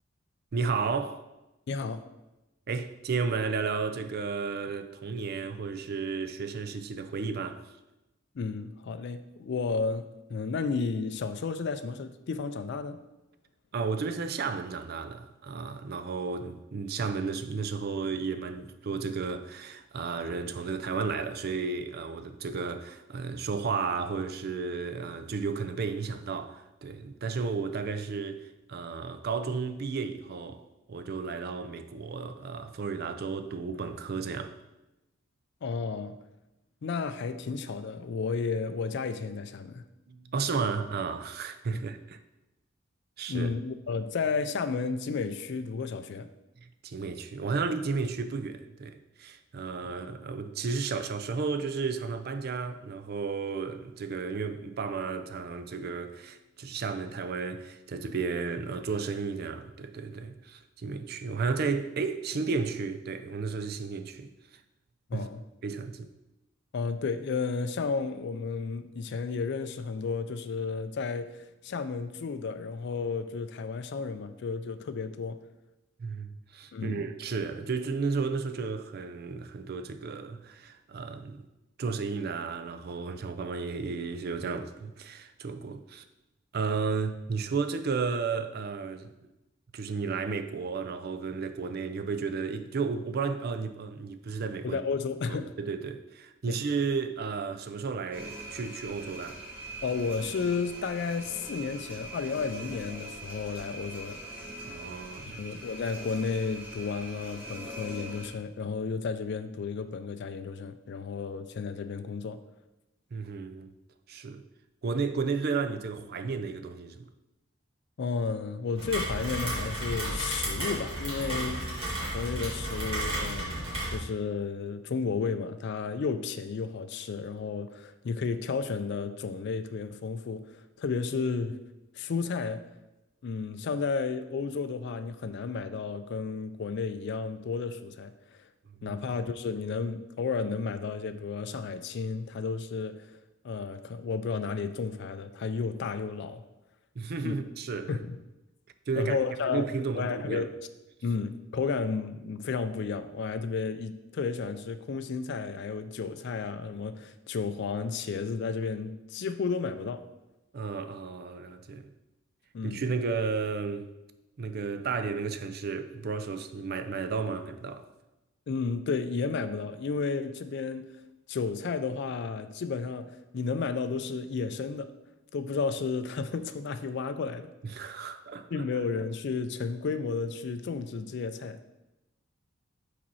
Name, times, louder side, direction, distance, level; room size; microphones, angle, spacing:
voice 1, 0.5-1.2 2.7-7.7 13.7-30.6 30.9-34.6 40.1-42.2 43.2-43.5 46.6-64.3 65.1-65.3 65.6-66.1 76.0-81.4 81.8-86.0 86.5-89.1 89.7-94.8 95.2-99.4 104.6-105.4 113.1-113.7 114.1-114.4 114.8-117.1 138.8-139.0 147.0-147.9 148.9-149.2 149.5-150.5 160.5-161.9 162.6-163.9 164.4-167.9 177.6-178.6, right 5 dB, 50° right, 0.4 m, -33 dB
voice 2, 1.7-2.0 8.4-10.0 10.3-13.0 35.6-36.2 36.8-39.8 41.7-41.8 43.3-46.3 65.1-65.4 66.7-75.4 76.7-77.1 94.6-95.5 96.5-96.6 99.8-104.2 105.4-112.4 118.0-121.6 122.1-130.4 130.8-131.6 131.9-132.6 133.2-138.1 138.8-143.2 143.4-146.4 147.2-147.3 147.9-148.2 149.0-149.7 150.0-150.5 151.0-160.0 162.5-162.8 168.5-170.9 171.3-174.9 175.3-177.5 177.8-177.9 178.5-181.6, left 5 dB, 60° left, 0.4 m, -32 dB
ambient noise (radiator), 98.1-108.3, right 1 dB, 10° right, 1.2 m, -42 dB
Rain, 118.8-124.0, right 1 dB, 30° right, 2.0 m, -33 dB
5.1 x 4.2 x 5.5 m
head